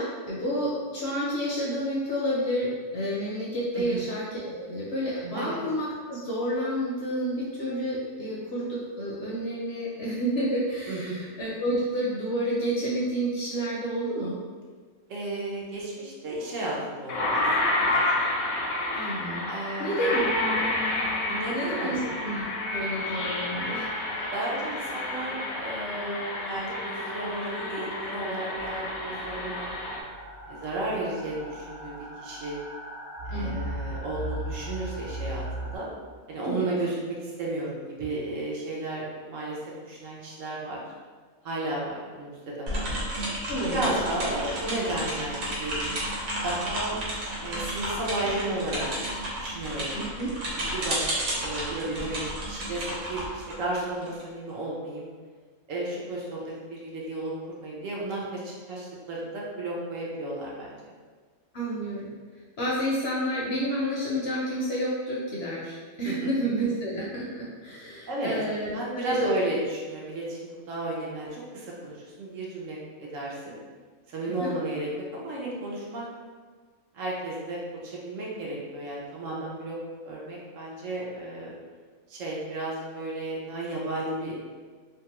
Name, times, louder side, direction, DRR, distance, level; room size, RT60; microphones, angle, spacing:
voice 1, 0.0-14.4 18.9-19.5 19.8-20.6 21.5-23.8 33.3-33.6 36.4-36.7 43.5-43.9 49.9-50.3 61.5-62.1 62.6-69.3 74.2-74.5, equal, 65° left, -6 dB, 0.7 m, -30 dB
voice 2, 3.7-4.1 5.3-5.6 10.9-11.2 15.1-18.2 19.5-20.1 21.3-22.0 24.3-29.7 30.5-32.6 33.2-35.9 36.3-39.6 39.8-40.8 41.4-42.9 43.6-45.9 46.4-47.0 47.4-48.9 49.4-49.8 50.7-51.0 51.4-55.1 55.7-60.8 66.0-66.3 68.1-68.3 68.7-73.6 74.1-76.0 76.9-79.8 80.1-81.5 82.1-84.5, right 2 dB, 70° right, -4 dB, 1.0 m, -33 dB
sound 1, 16.4-16.5 17.1-30.0, left 2 dB, 80° left, 1.0 m, -30 dB
sound 2, 28.6-35.8, right 1 dB, 20° right, 0.7 m, -37 dB
sound 3, 42.7-54.2, right 1 dB, 85° right, 1.2 m, -32 dB
2.7 x 2.3 x 2.9 m, 1.5 s
omnidirectional pair, 1.5 m